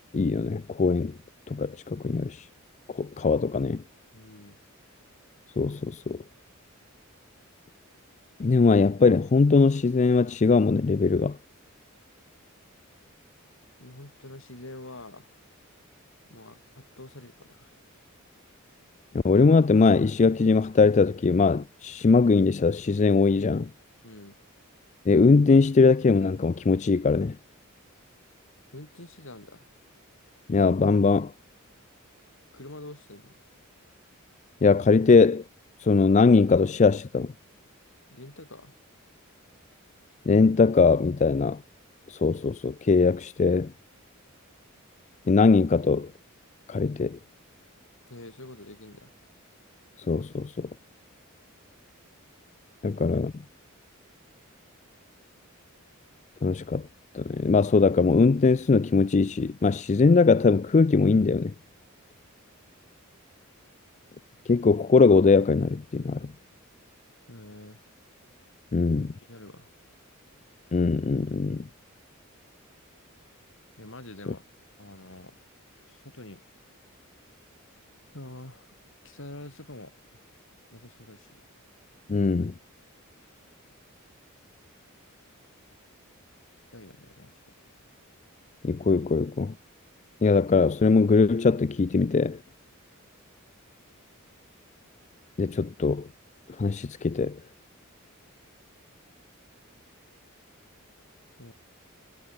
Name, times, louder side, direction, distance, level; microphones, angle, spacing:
voice 1, 0.1-1.1 1.5-2.5 2.9-3.8 5.6-6.2 8.4-11.4 19.2-23.7 25.1-27.4 30.5-31.3 34.6-35.4 35.8-37.3 40.3-41.6 42.1-43.7 45.3-46.1 46.7-47.2 50.1-50.7 52.8-53.3 56.4-56.9 57.1-61.5 64.5-66.3 68.7-69.1 70.7-71.7 82.1-82.5 88.6-89.5 90.2-92.4 95.4-96.1 96.6-97.4, left 4 dB, 35° left, 0.4 m, -21 dB
voice 2, 4.1-4.6 13.8-15.4 16.3-17.7 24.0-24.4 28.7-29.7 32.5-33.3 38.1-38.7 48.1-49.1 67.3-67.8 69.1-69.7 73.8-74.5 74.8-75.3 75.9-76.4 78.1-78.7 79.0-79.9 80.7-81.4 86.7-87.5 101.4-101.5, left 1 dB, 65° left, 4.4 m, -46 dB
head